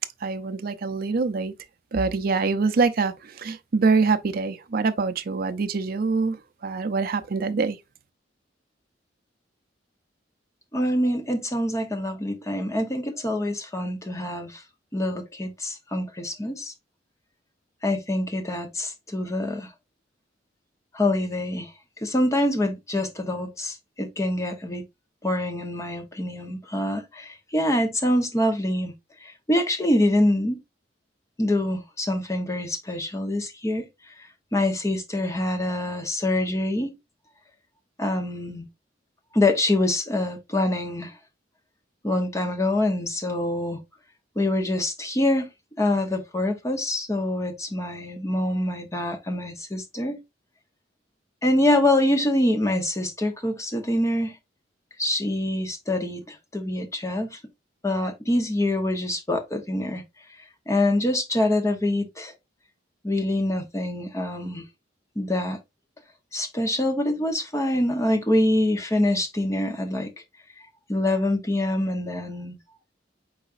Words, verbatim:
I went like a little late, but yeah, it was like a very happy day. What about you? What did you do? What what happened that day? Well, I mean, it sounds like a lovely time. I think it's always fun to have little kids on Christmas. I think it adds to the holiday. Because sometimes with just adults, it can get a bit boring, in my opinion. But yeah, it sounds lovely. We actually didn't do something very special this year. My sister had a surgery um, that she was uh, planning a long time ago, and so we were just here, uh, the four of us. So it's my mom, my dad, and my sister. And yeah, well, usually my sister cooks the dinner 'cause she studied to be a chef. But this year we just bought the dinner and just chatted a bit. Really nothing um, that special, but it was fine. Like we finished dinner at like eleven p m and then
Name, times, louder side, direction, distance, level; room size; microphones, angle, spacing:
voice 1, 0.2-1.5 1.9-7.8, right 4 dB, 55° right, 0.5 m, -24 dB
voice 2, 10.7-14.6 14.9-16.7 17.8-19.7 20.9-21.7 22.0-24.8 25.2-28.9 29.2-30.6 31.4-33.9 34.5-37.0 38.0-38.7 39.3-41.1 42.0-43.8 44.4-45.5 45.8-50.2 51.4-54.4 55.0-57.4 57.8-60.0 60.7-62.3 63.0-64.6 65.2-65.6 66.3-70.1 70.9-72.6, left 1 dB, 15° left, 0.7 m, -25 dB
4.7 x 4.0 x 2.4 m
head